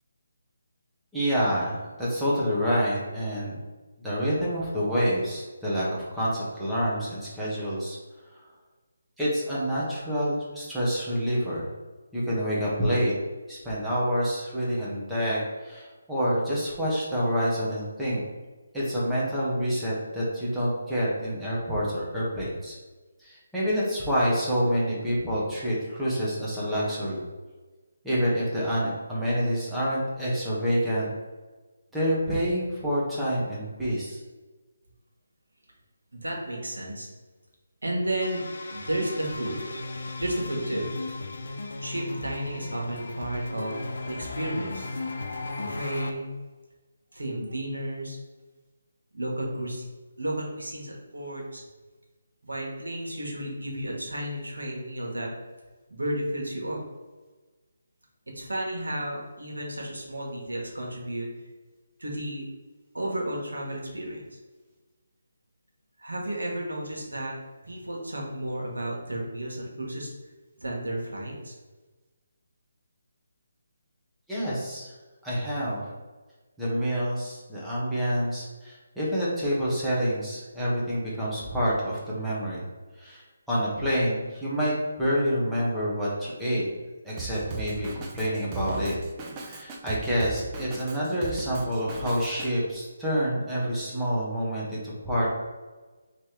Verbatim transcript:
Yeah, that's totally right. And the rhythm of the waves, the lack of concept alarms and schedules, it's a natural stress reliever. You can wake up late, spend hours reading on deck, or just watch the horizon and think. It's a mental reset that you don't get in airports or airplanes. Maybe that's why so many people treat cruises as a luxury. Even if the an- amenities aren't extravagant, they're paying for time and peace. That makes sense. And then there's the food. There's the food too. Cheap dining is often part of the experience. Buffet, themed dinners, local cuis- local cuisines at ports, while planes usually give you a tiny tray meal that barely fills you up. It's funny how even such a small details contribute to the overall travel experience. Have you ever noticed that people talk more about their meals at cruises than their flights? Yes, I have. The meals, the ambience, even the table settings, everything becomes part of the memory. On a plane, you might barely remember what you ate, except maybe complaining about it. I guess it's another example of how ships turn every small moment into part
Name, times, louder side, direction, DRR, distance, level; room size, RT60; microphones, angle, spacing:
voice 1, 1.1-3.6 4.0-8.0 9.2-11.7 12.1-13.1 13.5-18.2 18.7-22.7 23.2-27.2 28.0-31.1 31.9-34.2 74.3-74.9 75.2-75.8 76.6-82.6 83.0-84.7 85.0-86.7 87.0-87.9 88.1-89.0 89.5-95.3, equal, ahead, -10 dB, 1.2 m, -27 dB
voice 2, 36.1-37.1 37.8-38.4 38.7-39.6 40.2-40.9 41.8-44.9 45.6-46.3 47.1-48.2 49.1-49.9 50.2-51.6 52.4-55.3 55.9-56.8 58.3-61.3 62.0-62.4 62.9-64.4 66.0-67.3 67.6-70.1 70.6-71.5, right 1 dB, 90° right, -1 dB, 1.4 m, -32 dB
sound 1, 38.2-46.1, left 2 dB, 65° left, 0.7 m, -36 dB
Drum kit, 87.2-92.5, right 4 dB, 20° right, 0.6 m, -37 dB
3.3 x 3.3 x 4.6 m, 1.3 s
figure-of-eight pair, 155°, 0 cm